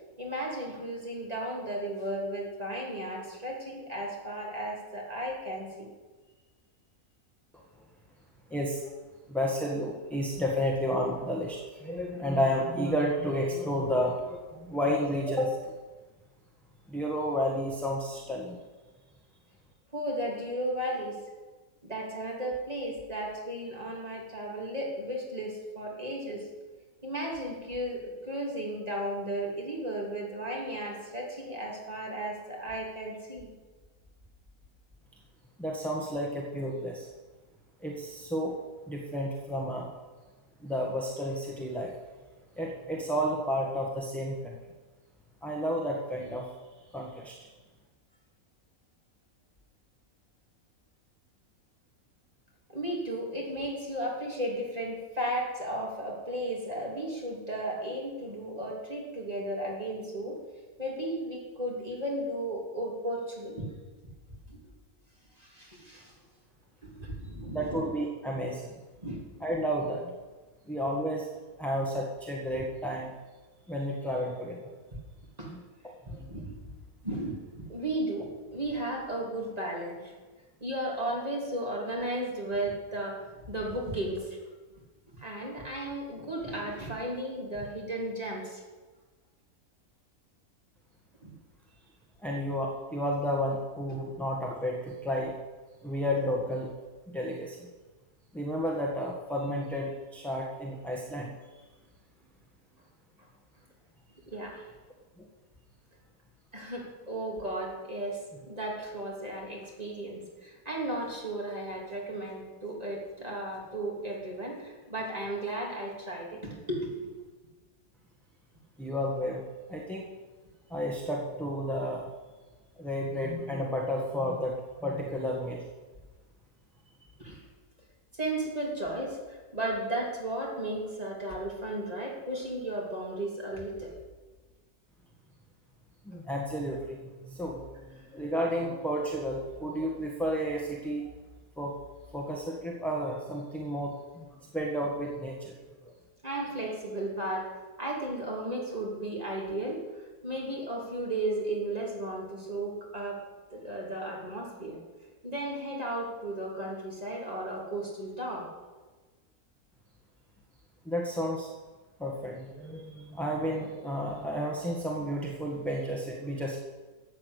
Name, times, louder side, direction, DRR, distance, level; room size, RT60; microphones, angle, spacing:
voice 1, 0.2-5.9 19.9-21.2 21.8-26.5 27.0-33.5 52.7-60.4 60.8-63.7 64.5-64.6 65.4-66.1 66.8-67.8 69.0-69.2 72.5-72.6 75.4-75.5 76.1-76.7 77.0-80.1 80.6-84.4 85.1-88.6 91.2-91.3 104.2-104.7 106.5-117.0 127.2-127.4 128.1-133.9 146.2-147.5 147.8-149.8 150.2-153.2 153.5-154.8 155.2-158.5, right 1 dB, 25° right, -3 dB, 3.4 m, -35 dB
voice 2, 8.5-8.9 9.3-15.7 16.9-18.6 35.6-37.1 37.8-38.6 38.9-39.9 40.6-42.0 42.6-44.6 45.4-46.5 46.9-47.5 67.5-68.7 69.4-70.1 70.7-71.3 71.6-73.1 73.7-74.7 75.5-75.6 76.0-76.5 92.2-95.3 95.8-96.7 97.1-97.6 98.3-101.6 105.2-105.3 118.8-119.4 119.7-120.1 120.7-122.0 122.8-125.6 136.0-141.1 141.6-141.7 142.1-145.9 160.8-161.5 162.0-166.6, equal, ahead, -3 dB, 1.6 m, -32 dB
14.0 x 8.5 x 8.2 m, 1.3 s
omnidirectional pair, 1.7 m